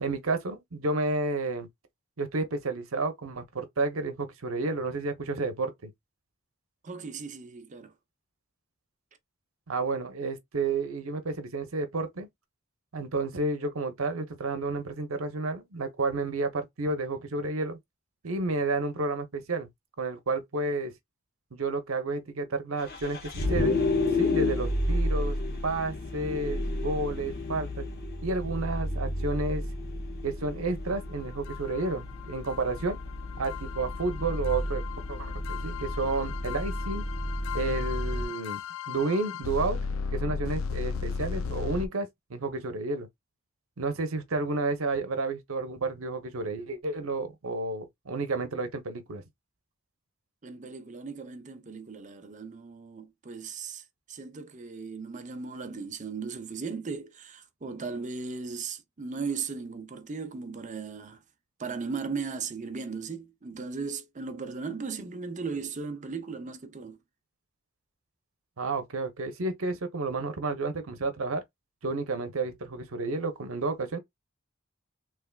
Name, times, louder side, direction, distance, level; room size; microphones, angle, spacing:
voice 1, 0.0-1.7 2.2-5.9 9.7-12.3 12.9-17.8 18.2-19.7 20.0-20.9 21.5-23.8 24.1-27.9 28.2-29.7 30.2-33.0 33.4-34.8 35.1-37.0 37.5-43.1 43.8-49.2 68.6-71.4 71.8-74.0, right 3 dB, 80° right, 0.8 m, -31 dB
voice 2, 6.8-7.9 50.4-61.2 61.6-67.0, right 5 dB, 35° right, 0.6 m, -37 dB
Vehicle, 22.8-38.2, left 2 dB, 50° left, 1.0 m, -31 dB
sound 1, 31.5-41.9, left 6 dB, 75° left, 0.4 m, -36 dB
3.4 x 3.1 x 2.2 m
head